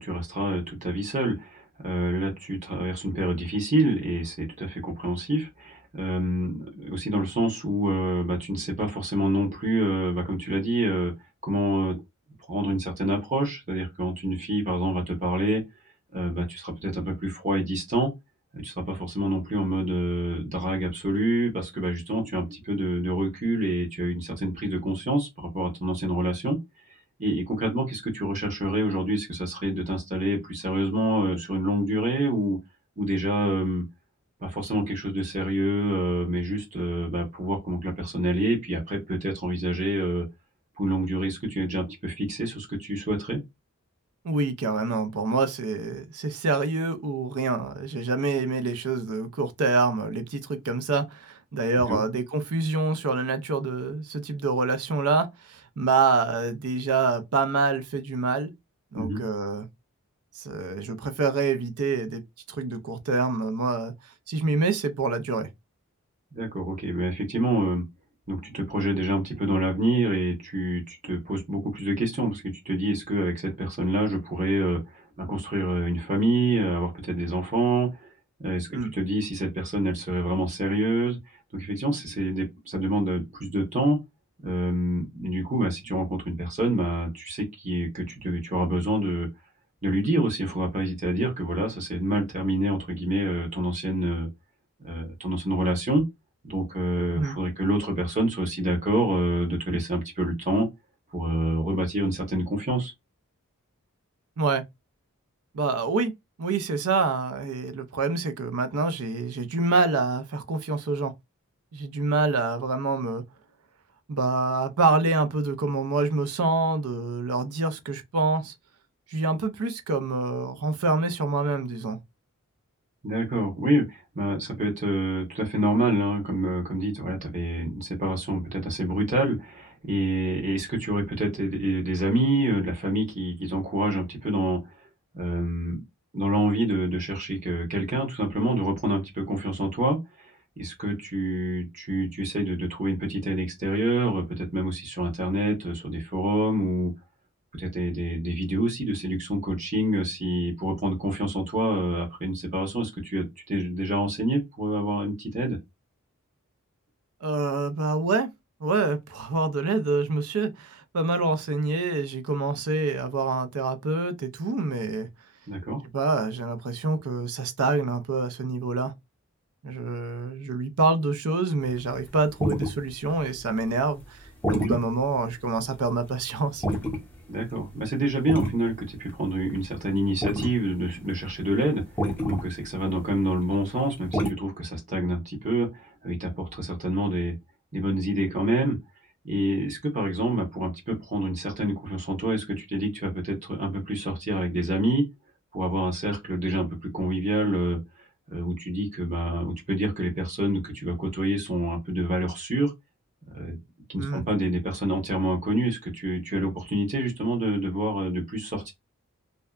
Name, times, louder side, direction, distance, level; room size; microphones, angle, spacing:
voice 1, 0.0-11.1 11.4-12.0 12.5-15.6 16.1-18.1 18.5-26.6 27.2-32.6 33.0-33.8 34.4-40.2 40.8-43.4 51.9-52.0 58.9-59.2 66.3-67.8 68.3-78.1 78.4-81.2 81.5-84.0 84.4-89.3 89.8-94.3 94.8-96.0 96.4-100.7 101.1-102.9 123.0-134.6 135.1-135.8 136.1-140.0 140.6-146.9 147.5-155.6 165.5-165.8 174.5-174.8 177.3-181.8 182.2-187.4 187.7-188.8 189.2-195.1 195.5-197.8 198.3-202.7 203.3-203.6 203.9-208.7, right 1 dB, 35° right, 0.9 m, -27 dB
voice 2, 44.2-58.5 58.9-59.7 60.3-62.2 62.5-63.9 64.3-65.5 78.7-78.9 97.1-97.4 104.4-104.6 105.5-111.1 111.7-113.2 114.1-118.5 119.1-122.0 157.2-158.3 158.6-165.1 165.9-168.9 169.6-174.2 174.5-176.6 204.0-204.2, right 3 dB, 85° right, 0.5 m, -26 dB
sound 1, 171.6-175.8 176.0-176.2 176.5-177.2 177.5-177.9 178.2-183.5 183.7-184.3, equal, 10° left, 0.5 m, -30 dB
2.7 x 2.1 x 2.3 m
head